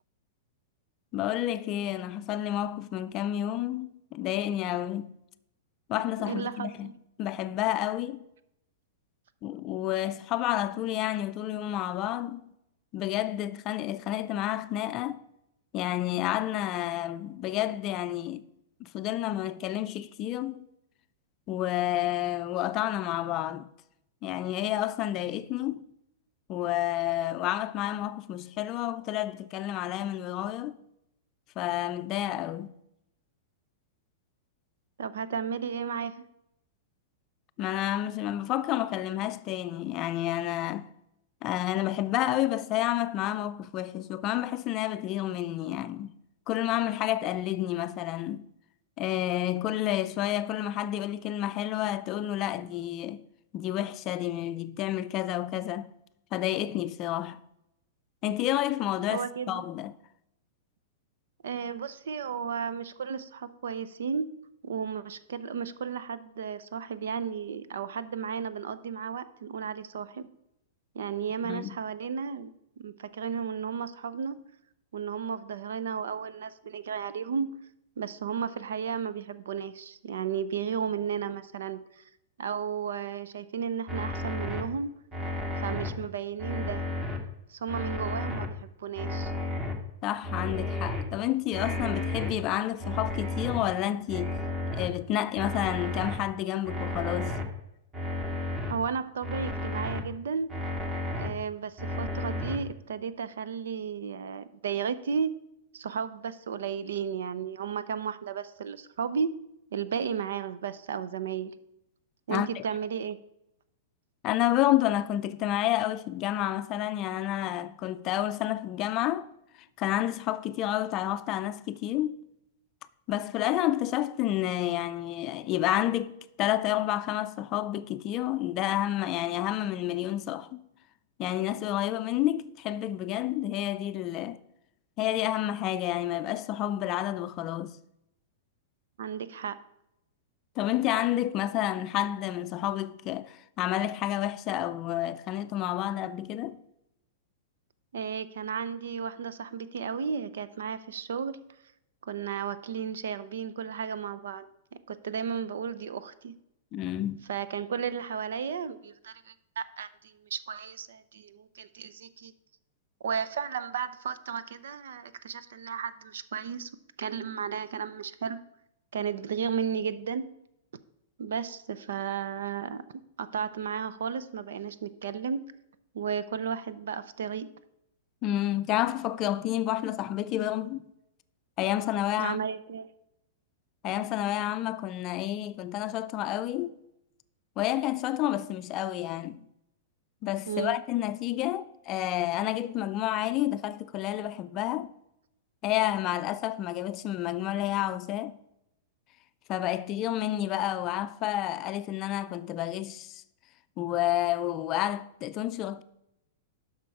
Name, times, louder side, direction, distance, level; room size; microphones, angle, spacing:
voice 1, 1.1-5.2 5.9-6.9 7.2-8.3 9.4-12.5 12.9-15.2 15.7-18.4 18.8-20.7 21.5-23.7 24.2-25.8 26.5-30.8 31.6-32.8 37.6-40.9 41.4-46.1 46.5-48.5 49.0-53.2 53.5-56.0 56.3-57.4 58.2-59.9 71.4-71.8 90.0-94.4 94.7-97.4 112.3-112.6 114.2-119.3 119.8-122.2 123.1-130.6 131.2-134.4 135.0-137.8 140.6-146.6 156.7-157.2 178.2-180.9 181.6-182.4 183.8-186.7 187.6-189.4 190.2-194.9 195.6-198.4 199.5-203.2 203.8-205.8, left 13 dB, 30° left, 0.4 m, -30 dB
voice 2, 6.3-6.9 35.0-36.2 59.1-59.6 61.4-64.3 64.6-70.3 70.9-72.5 72.8-74.4 74.9-77.5 78.0-82.0 82.4-84.9 85.6-86.8 87.5-89.3 98.7-100.5 101.2-105.3 105.7-109.3 109.7-111.5 112.3-113.2 139.0-139.6 147.9-151.4 152.0-154.5 154.9-156.3 157.3-162.3 163.0-166.7 167.0-168.4 168.9-170.2 171.2-172.8 173.2-175.4 175.9-177.5 182.2-182.9 190.5-190.8, right 7 dB, 85° right, 0.7 m, -33 dB
sound 1, 83.9-84.6 85.1-85.9 86.4-87.2 87.7-88.5 89.0-89.7 90.2-91.0 91.5-92.3 92.8-93.6 94.1-94.9 95.4-96.2 96.7-97.4 97.9-98.7 99.2-100.0 100.5-101.3 101.8-102.6, left 2 dB, 15° right, 1.2 m, -32 dB
11.5 x 6.0 x 4.8 m
supercardioid pair, 160°, 0 cm